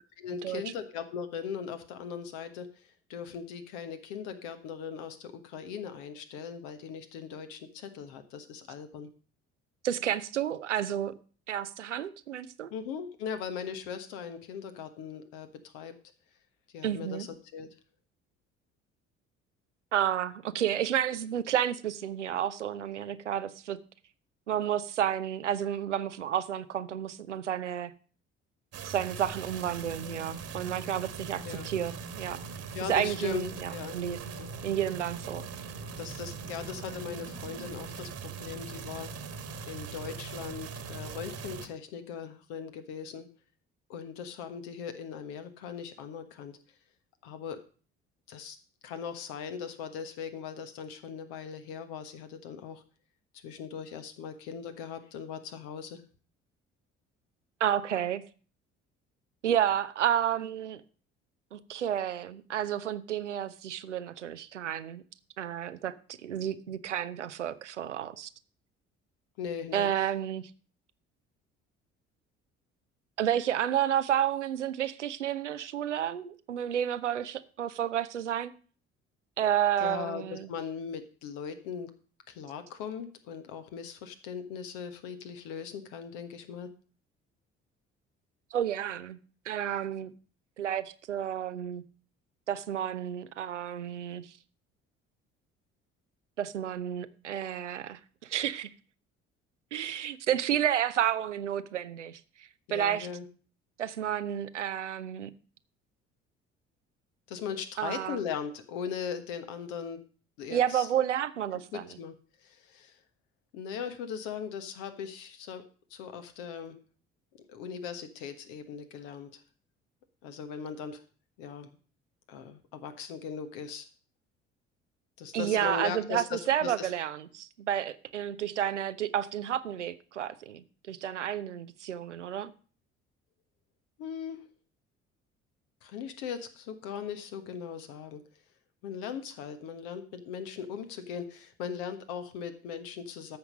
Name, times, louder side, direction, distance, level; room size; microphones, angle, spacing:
voice 1, 0.2-9.1 12.7-16.0 16.7-17.3 17.5-17.7 31.4-31.7 32.5-34.0 34.3-34.5 36.0-39.1 39.7-43.3 43.9-46.6 47.2-47.6 48.3-48.6 48.8-52.8 53.3-56.0 69.4-70.1 79.8-81.9 82.3-86.7 102.7-103.2 107.3-110.0 110.4-110.9 111.7-112.1 112.4-113.0 113.5-115.6 115.9-116.8 117.3-119.4 120.2-121.0 121.4-121.8 122.3-123.9 125.2-126.9 134.0-134.4 135.8-138.2 138.8-143.4, left 7 dB, 65° left, 1.4 m, -39 dB
voice 2, 9.8-11.1 11.5-12.7 16.8-17.3 19.9-23.8 24.5-27.9 28.8-32.4 32.9-34.2 34.6-35.4 57.6-58.2 59.4-60.8 61.5-65.0 65.4-65.9 66.2-68.3 69.7-70.5 73.2-78.5 79.4-80.5 88.5-89.2 89.5-90.1 90.6-91.8 92.5-94.3 96.4-98.7 99.7-103.1 103.8-105.3 107.8-108.2 110.5-111.8 125.3-132.5, right 10 dB, 85° right, 0.6 m, -31 dB
sound 1, 28.7-41.7, right 5 dB, 45° right, 1.4 m, -41 dB
14.0 x 5.8 x 5.2 m
figure-of-eight pair, 50°, 35 cm